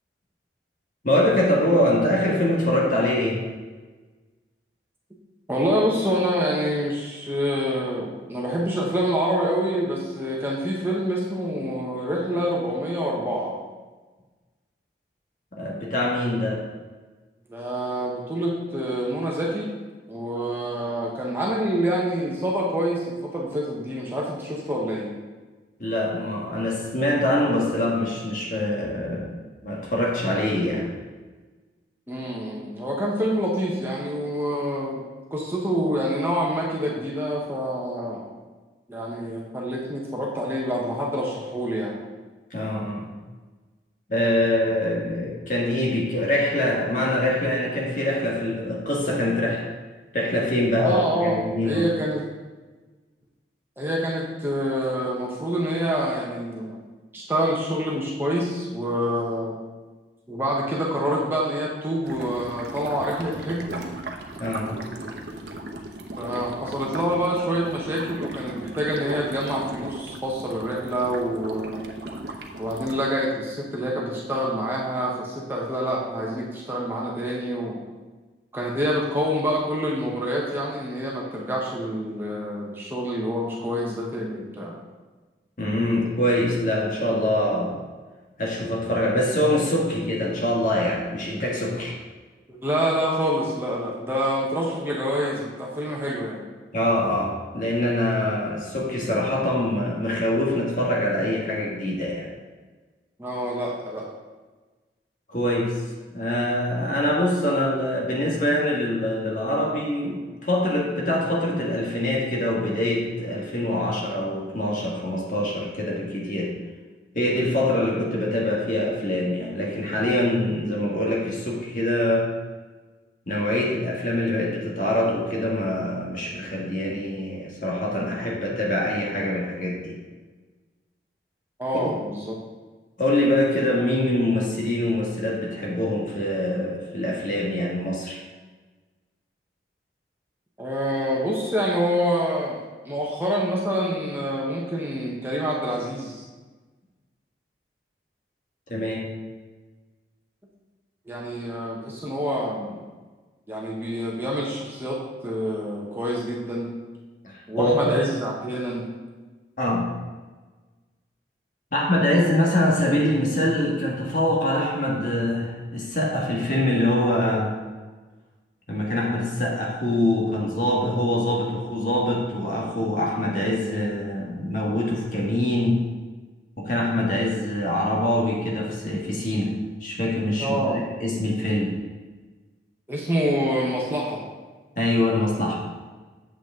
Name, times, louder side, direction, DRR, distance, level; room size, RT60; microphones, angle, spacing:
voice 1, 1.0-3.4 15.5-16.6 25.8-29.3 29.6-30.9 42.5-43.1 44.1-49.7 50.1-51.8 64.4-64.8 85.6-87.8 88.4-92.0 96.7-102.3 105.3-105.7 106.1-116.5 117.1-122.3 123.3-129.9 133.0-138.2 148.7-149.1 157.2-157.9 159.6-159.9 161.7-167.5 168.7-175.8 176.6-179.5 179.8-181.7 184.8-185.6, left 1 dB, 45° left, -2 dB, 1.7 m, -24 dB
voice 2, 5.5-13.6 17.5-19.8 20.1-25.1 32.1-35.0 35.3-38.3 38.9-42.0 50.8-52.2 53.8-56.8 57.1-59.5 60.3-63.7 66.2-71.8 72.6-77.8 78.5-84.7 92.5-96.4 103.2-104.0 131.6-132.4 140.6-142.6 142.8-146.2 151.1-152.8 153.5-156.7 157.5-158.9 180.4-180.8 182.9-184.2, equal, 15° right, -4 dB, 1.1 m, -26 dB
sound 1, 62.1-72.9, right 2 dB, 75° right, 0.9 m, -36 dB
8.2 x 7.7 x 3.7 m, 1.3 s
head